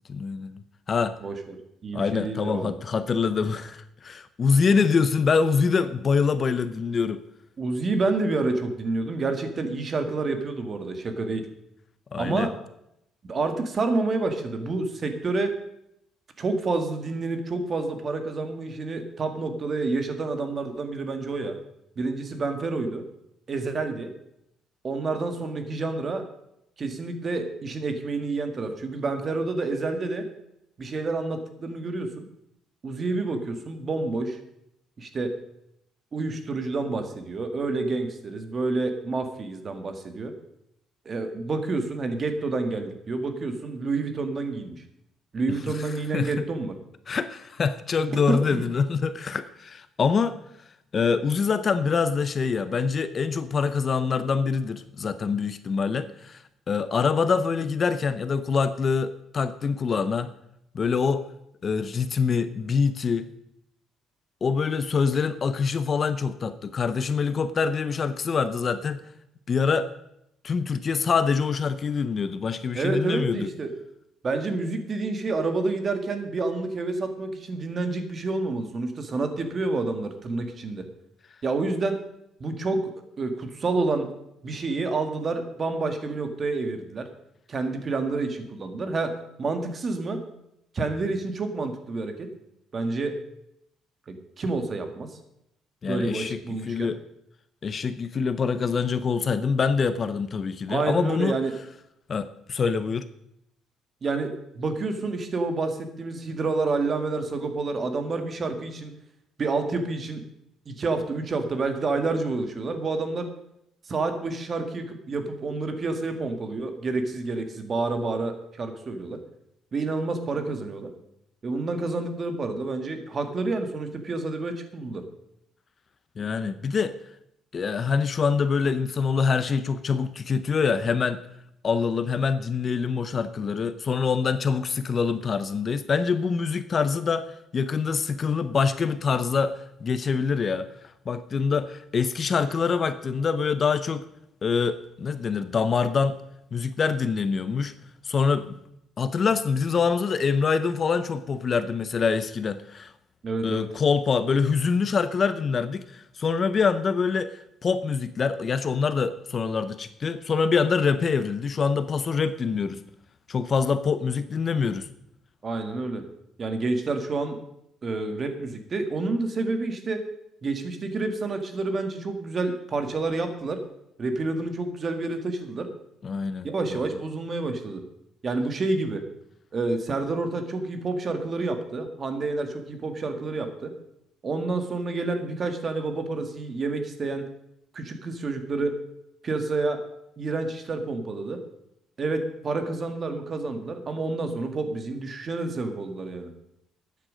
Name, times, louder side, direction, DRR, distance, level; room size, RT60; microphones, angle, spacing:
voice 1, 0.1-1.2 1.9-7.2 12.1-12.5 46.1-46.3 47.1-50.4 50.9-60.3 60.7-61.2 61.6-63.3 64.4-69.0 69.5-69.9 70.4-73.5 95.8-96.4 96.7-97.0 97.6-101.4 102.1-103.1 126.2-126.9 127.5-131.2 131.6-140.7 141.1-144.1 144.4-146.2 146.5-147.7 148.1-148.5 149.0-152.9 153.4-162.8 163.3-164.9 176.0-176.9, left 5 dB, 40° left, 12 dB, 0.7 m, -25 dB
voice 2, 1.2-1.6 1.8-2.8 7.6-11.5 12.2-12.5 13.2-15.5 16.4-21.6 22.0-23.0 23.5-24.1 24.8-26.2 26.8-30.3 30.8-32.2 32.8-34.4 35.0-35.4 36.1-40.3 41.1-44.8 45.3-46.7 48.1-48.7 72.8-73.7 74.2-80.9 81.4-82.0 82.4-82.9 83.2-84.1 84.4-87.1 87.5-90.2 90.7-92.3 92.7-93.2 94.1-95.1 95.9-96.9 100.7-101.5 104.0-108.9 109.4-110.2 110.7-113.3 113.9-119.2 119.7-120.9 121.4-125.0 153.2-153.7 165.4-166.0 166.4-167.4 167.8-170.0 170.4-173.6 174.0-175.7 176.4-177.8 178.2-179.0 179.5-183.7 184.2-187.3 187.7-188.8 189.2-189.8 190.2-191.4 192.0-196.3, right 3 dB, 40° right, 6 dB, 1.9 m, -29 dB
13.0 x 9.2 x 5.1 m, 0.79 s
cardioid pair, 105°, 0 cm